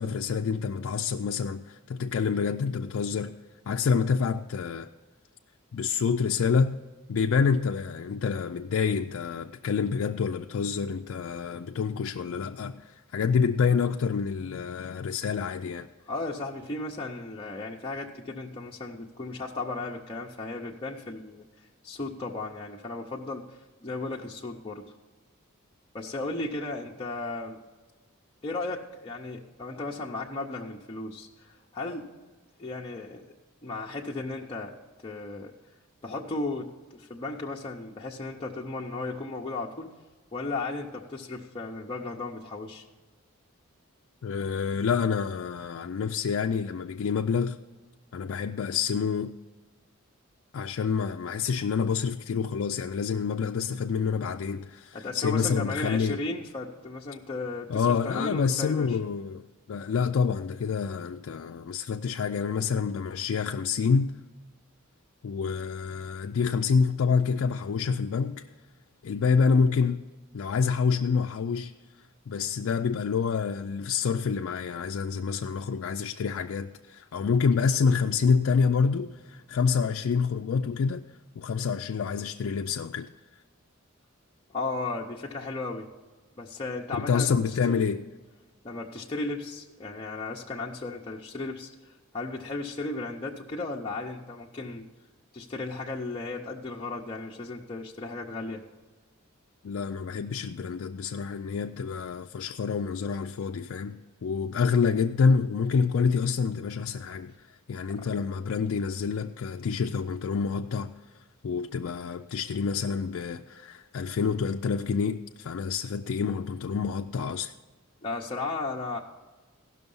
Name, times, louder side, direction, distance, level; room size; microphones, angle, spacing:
voice 1, 0.0-3.4 3.7-4.9 5.7-6.8 7.1-15.9 44.2-47.6 48.1-49.3 50.5-56.2 57.7-59.4 59.7-64.2 65.2-68.4 69.0-70.0 70.3-71.7 72.3-81.0 81.4-83.1 87.0-88.0 99.6-107.3 107.7-110.9 111.4-117.5, left 5 dB, 65° left, 0.4 m, -27 dB
voice 2, 16.1-24.9 25.9-27.6 28.4-32.1 32.6-33.2 33.6-34.8 35.0-35.5 36.0-39.9 40.3-42.9 54.9-59.1 84.5-85.9 86.4-87.8 88.6-94.8 95.3-98.6 108.0-108.1 118.0-119.0, left 2 dB, 25° left, 0.6 m, -35 dB
16.0 x 6.2 x 5.4 m
head